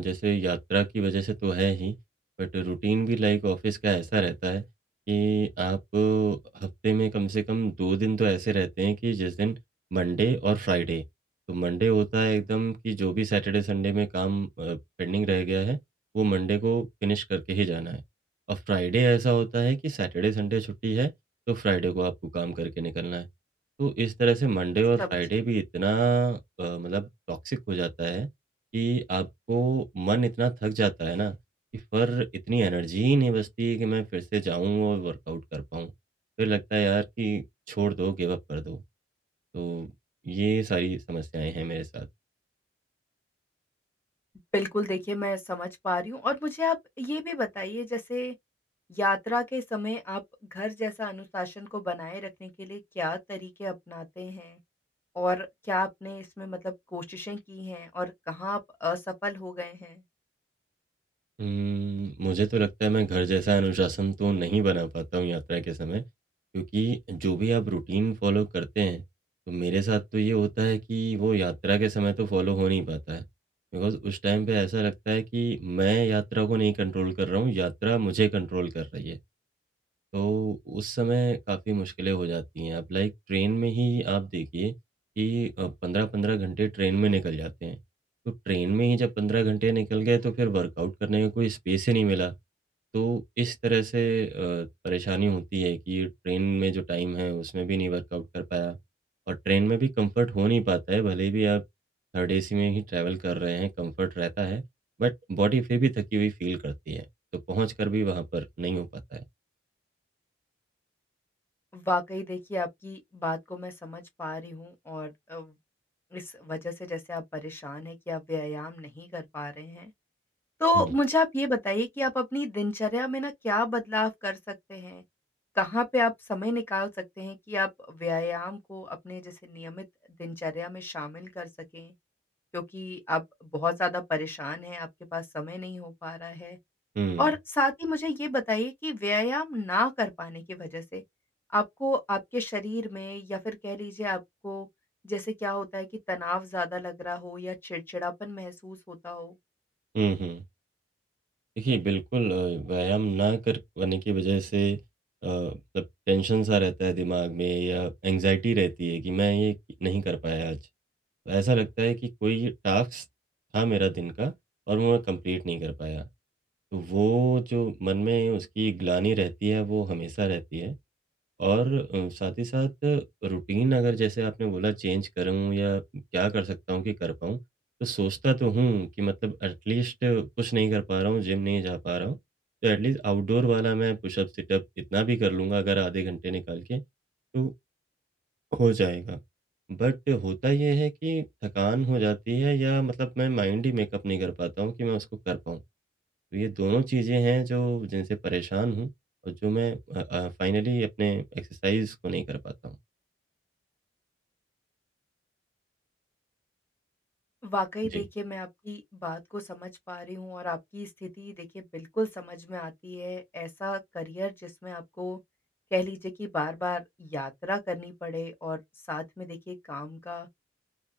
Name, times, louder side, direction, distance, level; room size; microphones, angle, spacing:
voice 1, 0.0-2.0 2.4-4.6 5.1-9.6 9.9-11.0 11.5-15.8 16.1-18.0 18.5-21.1 21.5-23.3 23.8-28.3 28.7-31.4 31.7-35.9 36.4-38.8 39.5-39.9 40.3-42.1 61.4-66.0 66.5-69.0 69.5-73.2 73.7-79.2 80.1-84.7 85.2-87.8 88.3-92.3 92.9-98.8 99.3-101.6 102.1-104.6 105.0-107.0 107.3-109.2 120.8-120.9 137.0-137.3 149.9-150.4 151.6-154.8 155.2-160.6 161.3-163.0 163.5-164.3 164.7-166.0 166.7-170.7 171.4-177.4 177.8-182.2 182.6-186.8 187.3-187.5 188.5-189.2 189.7-195.6 196.3-198.9 199.2-202.4 207.9-208.0, right 4 dB, 45° right, 0.4 m, -27 dB
voice 2, 25.0-25.5 44.5-48.3 48.9-50.2 50.5-54.6 55.1-60.0 111.7-115.5 116.1-119.9 120.6-125.0 125.5-126.9 127.2-129.9 130.2-131.9 132.5-136.6 137.2-141.0 141.5-144.7 145.0-149.4 207.4-215.2 215.7-218.6 218.9-220.3, left 1 dB, 10° left, 0.7 m, -32 dB
2.3 x 2.2 x 2.4 m
head